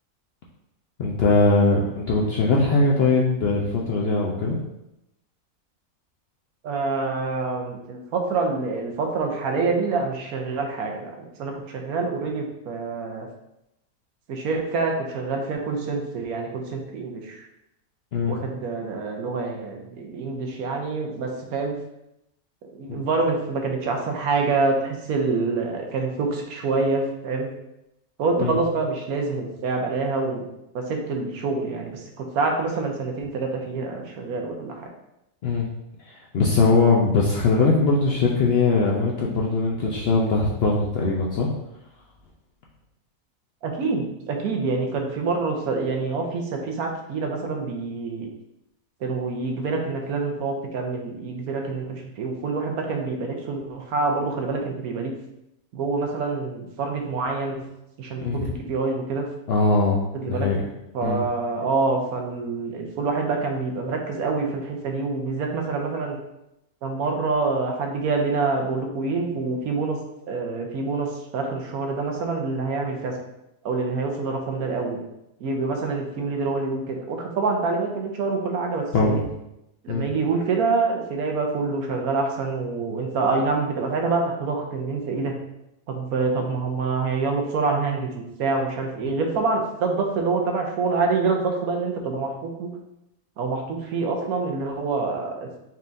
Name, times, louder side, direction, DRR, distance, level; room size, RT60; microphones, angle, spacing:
voice 1, 1.0-4.6 18.1-18.4 22.9-23.0 28.4-28.5 35.4-35.7 36.1-41.5 58.2-58.5 59.5-60.6 61.0-61.2 78.9-79.2 79.9-80.1, left 3 dB, 65° left, -3 dB, 0.6 m, -21 dB
voice 2, 6.6-11.1 11.4-13.3 14.3-17.5 18.3-21.7 22.7-27.5 28.2-30.5 30.7-34.9 43.6-48.3 49.0-55.1 55.7-57.6 58.0-59.2 60.2-60.5 60.9-66.2 66.8-70.0 70.3-73.1 73.6-75.0 75.4-79.2 79.8-85.3 85.9-92.7 93.4-95.6, right 4 dB, 80° right, 2 dB, 1.2 m, -26 dB
4.3 x 3.6 x 2.5 m, 0.86 s
omnidirectional pair, 1.6 m